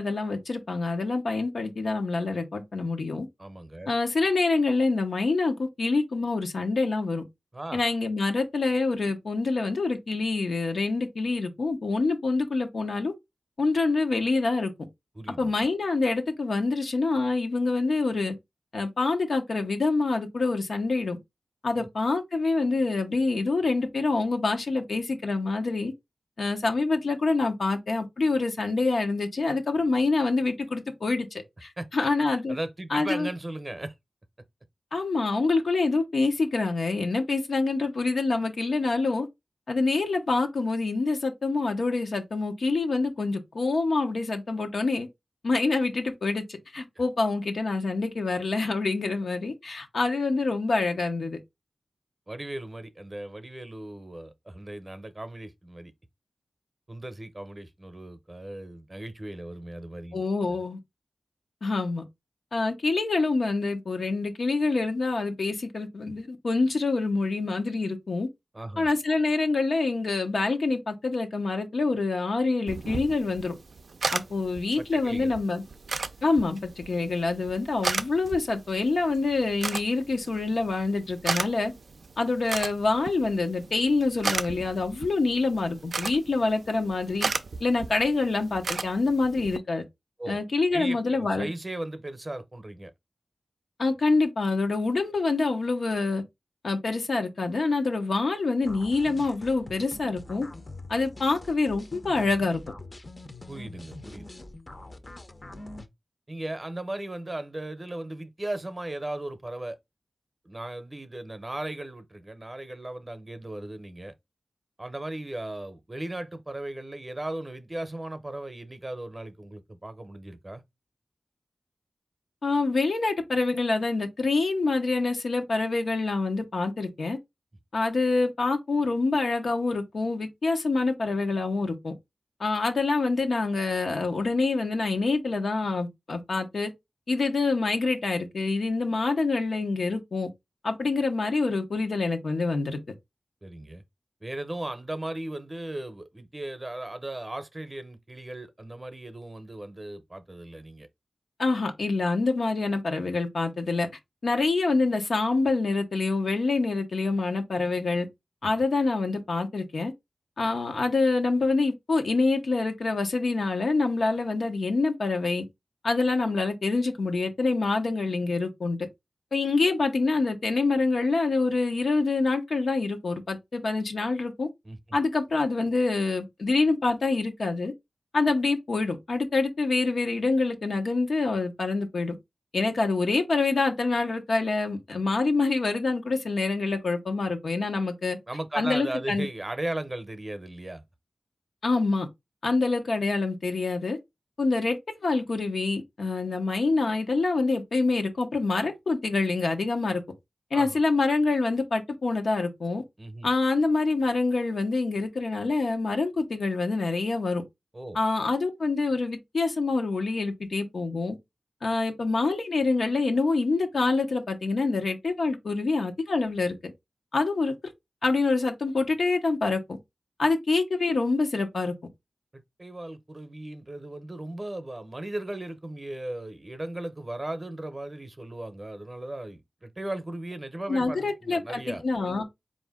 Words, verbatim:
அதெல்லாம் வச்சிருப்பாங்க. அதெல்லாம் பயன்படுத்தி தான் நம்மளால ரெக்கார்ட் பண்ண முடியும். ஆமாங்க. அ சில நேரங்கள்ல இந்த மைனாக்கும், கிளிக்குமா ஒரு சண்டைலாம் வரும். ஏன்னா, ஆ. இங்க மரத்துல ஒரு பொந்துல வந்து ஒரு கிளி ரெண்டு கிளி இருக்கும். இப்போ ஒண்ணு பொந்துக்குள்ள போனாலும், உன்றொன்று வெளிய தான் இருக்கும். அப்ப புரியுது. மைனா அந்த இடத்துக்கு வந்துருச்சுன்னா, இவங்க வந்து ஒரு அ பாதுகாக்கிற விதமா அது கூட ஒரு சண்டையிடும். அத ஓ! பார்க்கவே வந்து அப்படியே ஏதோ ரெண்டு பேரும் அவங்க பாஷையில பேசிக்கிற மாதிரி, அ சமீபத்தில கூட நான் பார்த்தேன். அப்படி ஒரு சண்டையா இருந்துச்சு. அதுக்கப்புறம் மைனா வந்து விட்டு குடுத்து போயிடுச்சு. ஆனா அது அதாவது அது திட்டிப்பாங்கன்னு சொல்லுங்க. ஆமா. அவங்களுக்குள்ள ஏதோ பேசிக்கிறாங்க. என்ன பேசுனாங்கன்ற புரிதல் நமக்கு இல்லனாலும், அது நேர்ல பார்க்கும்போது இந்த சத்தமும், அதோடைய சத்தமும், கிளி வந்து கொஞ்சம் கோவமா அப்படியே சத்தம் போட்டோனே, மைனா விட்டுட்டு போயிடுச்சு. "போப்பா உன்கிட்ட நான் சண்டைக்கு வரல" அப்படிங்கிற மாரி. அது வந்து ரொம்ப அழகா இருந்தது. வடிவேலு மாரி. அந்த வடிவேலு அஹ், அந்த அந்த காம்பினேஷன் மாரி. சுந்தர் சி காம்பினேஷன் ஒரு க நகைச்சுவையில வருமே அது மாரி. ஓ! ஆமா. அ கிளிகளும் வந்து இப்போ ரெண்டு கிளிகள் இருந்தா, அது பேசிக்கிறது வந்து கொஞ்சுற ஒரு மொழி மாதிரி இருக்கும். ஆஹா. ஆனா, சில நேரங்கள்ல எங்க பால்கனி பக்கத்துல இருக்க மரத்துல ஒரு ஆறு, ஏழு கிளிகள் வந்துரும். அப்போ வீட்ல பச்சை வந்து கிளிகள். நம்ம ஆமா பச்சை கிளிகள். அது வந்து அவ்வளவு சத்தம். எல்லாம் வந்து இங்க இயற்கை சூழல்ல வாழ்ந்துட்டு இருக்கனால, அதோட வால் வந்து அந்த டெயில்ன்னு சொல்லுவாங்க இல்லையா? அது அவ்ளோ நீளமா இருக்கும். இப்ப வீட்ல வளர்க்குற மாதிரி, இல்ல நான் கடைகள்லாம் பார்த்துருக்கேன். அந்த மாதிரி இருக்காது. ஓ! அ கிளிகள பெரிய முதல்ல வள சைஸே வந்து பெருசா இருக்கும்ன்றீங்க. ஆ கண்டிப்பா. அதோட உடம்பு வந்து அவ்வளவு அ பெருசா இருக்காது. ஆனா, அதோட வால் வந்து நீளமா அவ்வளவு பெருசா இருக்கும். அது பார்க்கவே ரொம்ப அழகா இருக்கும். புரியுதுங்க, புரியுது. நீங்க அந்த மாரி வந்து அந்த இதுல வந்து வித்தியாசமா ஏதாவது ஒரு பறவ, நான் வந்து இது இந்த நாரைகள் விட்டுருங்க. நாரைகள்லாம் வந்து அங்கேருந்து வருதுன்னீங்க. அந்த மாரி அ வெளிநாட்டு பறவைகள்ல ஏதாவது ஒண்ணு வித்தியாசமான பறவை என்னைக்காவது ஒரு நாளைக்கு உங்களுக்கு பார்க்க முடிஞ்சிருக்கா? ஆ வெளிநாட்டு பறவைகள் அதான் இந்த கிரேன் மாதிரியான சில பறவைகள் நான் வந்து பார்த்துருக்கேன். அது பார்க்கவும் ரொம்ப அழகாவும் இருக்கும். வித்தியாசமான பறவைகளாவும் இருக்கும். அ அதெல்லாம் வந்து நாங்க உடனே வந்து நான் இணையத்தில தான் ப பார்த்து, இது இது மைக்ரேட் ஆயிருக்கு. இது இந்த மாதங்கள்ல இங்க இருக்கும். அப்படிங்கிற மாரி ஒரு புரிதல் எனக்கு வந்து வந்திருக்கு. சரிங்க. வேற எதுவும் அந்த மாரி வந்து வித்திய அ அது ஆஸ்திரேலியன் கிளிகள் அந்த மாரி எதுவும் வந்து வந்து பார்த்ததில்ல நீங்க. ஆஹா, இல்ல. அந்த மாரியான பறவைகள் பார்த்ததில்ல. நெறைய வந்து இந்த சாம்பல் நிறத்திலயும், வெள்ளை நிறத்திலயுமான பறவைகள், அத தான் நான் வந்து பார்த்துருக்கேன். ஆ அது நம்ப வந்து இப்போ இணையத்தில இருக்கிற வசதினால, நம்மளால வந்து அது என்ன பறவை? அதெல்லாம் நம்மளால தெரிஞ்சுக்க முடியும். எத்தனை மாதங்கள் இங்க இருக்குன்ட்டு. இப்ப இங்கேயே பார்த்தீங்கன்னா, அந்த தென்னை மரங்கள்ல அது ஒரு இருபது நாட்கள் தான் இருக்கும். ஒரு பத்து, பதினைந்து நாள் இருக்கும். ம்ஹ்ம். அதுக்கப்புறம் அது வந்து திடீர்னு பார்த்தா இருக்காது. அது அப்படியே போயிடும். அடுத்தடுத்து வேறு வேறு இடங்களுக்கு நகர்ந்து அது பறந்து போயிடும். எனக்கு அது ஒரே பறவை தான் அத்தன நாள் இருக்கா? இல்ல மாறி மாறி வருதான்னு கூட சில நேரங்கள்ல குழப்பமா இருக்கும். ஏன்னா நமக்கு நமக்கு அந்த அதான் அது அளவுக்கு அது கண் அடையாளங்கள் தெரியாது இல்லையா? ஆமா. அந்த அளவுக்கு அடையாளம் தெரியாது. இந்த ரெட்டைவால் குருவி, அ இந்த மைனா இதெல்லாம் வந்து எப்பயுமே இருக்கும். அப்புறம் மரங்கொத்திகள் இங்க அதிகமா இருக்கும். ஏன்னா ஆஹா. சில மரங்கள் வந்து பட்டு போனதா இருக்கும். ம்ஹ்ம். அ அந்த மாரி மரங்கள் வந்து இங்க இருக்கிறனால மரங்கொத்திகள் வந்து நெறைய வரும். ஓ! ஆ அதுவும் வந்து ஒரு வித்தியாசமா ஒரு ஒலி எழுப்பிட்டே போகும். ஆ இப்ப மாலை நேரங்கள்ல என்னவோ இந்த காலத்துல பார்த்தீங்கன்னா, இந்த ரெட்டைவால் குருவி அதிக அளவுல இருக்கு. அதுவும் ஒரு கிர் அப்படின்னு ஒரு சத்தம் போட்டுட்டே தான் பறக்கும். அது கேட்கவே ரொம்ப சிறப்பா இருக்கும். ரெட்டைவால் குருவின்றது வந்து ரொம்ப வ மனிதர்கள் இருக்கும் எ இடங்களுக்கு வராதுன்ற மாதிரி சொல்லுவாங்க. அதனால தான் ரெட்டைவால் குருவியே நிஜமாவே நகரத்துல பார்த்துருக்கீங்களா நெறையா? பார்த்தீங்கன்னா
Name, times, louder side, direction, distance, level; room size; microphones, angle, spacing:
voice 1, 0.0-3.3 3.9-7.2 7.7-13.1 13.6-14.7 15.4-18.3 18.7-21.2 21.6-25.9 26.4-32.6 32.9-33.3 34.9-39.3 39.7-45.1 45.4-46.4 46.7-51.4 60.1-60.8 61.6-62.0 62.5-68.3 68.8-73.5 74.1-75.6 76.2-81.7 82.2-87.3 87.6-89.8 90.3-91.5 93.8-96.2 96.6-100.5 100.9-102.6 122.4-127.2 127.7-131.9 132.4-136.7 137.1-140.3 140.6-142.8 151.4-153.9 154.2-158.1 158.4-159.9 160.4-165.4 165.8-168.8 169.3-174.5 174.9-177.7 178.1-182.2 182.5-188.2 188.5-189.3 191.6-192.1 192.4-194.0 194.4-194.8 195.0-200.0 200.5-202.8 203.2-207.4 207.9-211.2 211.6-216.7 217.1-217.5 218.0-219.8 220.2-221.7 230.7-232.2, left 3 dB, 85° left, 0.8 m, -26 dB
voice 2, 3.4-3.9 7.5-7.9 15.2-15.5 21.7-21.9 31.8-32.1 32.5-33.9 52.3-55.9 56.9-60.6 68.5-68.9 74.8-75.3 90.2-90.4 90.7-92.9 103.5-104.3 106.3-109.8 110.4-114.1 114.8-120.6 143.4-143.8 144.2-150.9 158.4-158.5 174.6-175.0 188.3-190.8 200.5-200.8 203.0-203.3 207.7-208.0 222.3-231.8, right 1 dB, 30° right, 0.7 m, -37 dB
sound 1, 72.7-89.6, right 4 dB, 75° right, 0.3 m, -35 dB
sound 2, 98.6-105.9, left 2 dB, 40° left, 0.6 m, -44 dB
4.2 x 2.5 x 3.5 m
wide cardioid pair, 65°, 0 cm